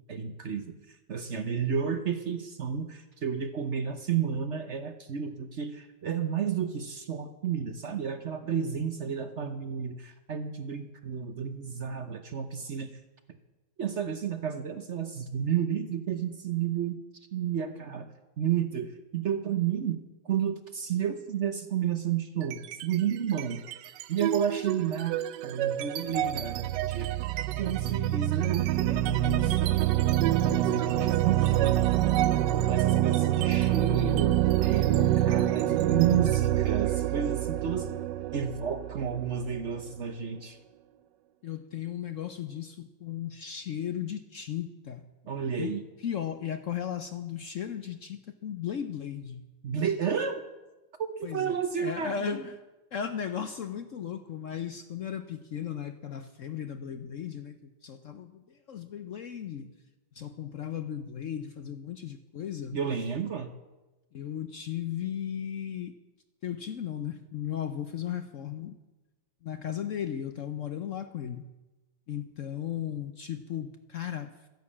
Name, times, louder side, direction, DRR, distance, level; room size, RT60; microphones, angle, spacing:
voice 1, 0.1-12.9 13.8-17.0 17.3-20.0 20.2-23.6 24.1-25.2 25.4-27.2 27.6-29.9 30.3-32.3 32.7-37.9 38.3-40.6 45.3-45.8 49.6-50.4 51.1-52.5 62.7-63.5, right 8 dB, 50° right, 9 dB, 0.9 m, -31 dB
sound 1, 22.4-22.9 23.3-39.9, right 13 dB, 70° right, 1.2 m, -26 dB
voice 2, 41.4-45.1 45.6-45.7 46.0-49.5 51.2-52.5 52.9-59.7 60.1-62.8 64.1-65.9 66.4-68.8 69.4-71.5 72.1-74.3, left 9 dB, 65° left, 9 dB, 0.8 m, -36 dB
13.5 x 10.5 x 8.5 m, 1.1 s
omnidirectional pair, 2.1 m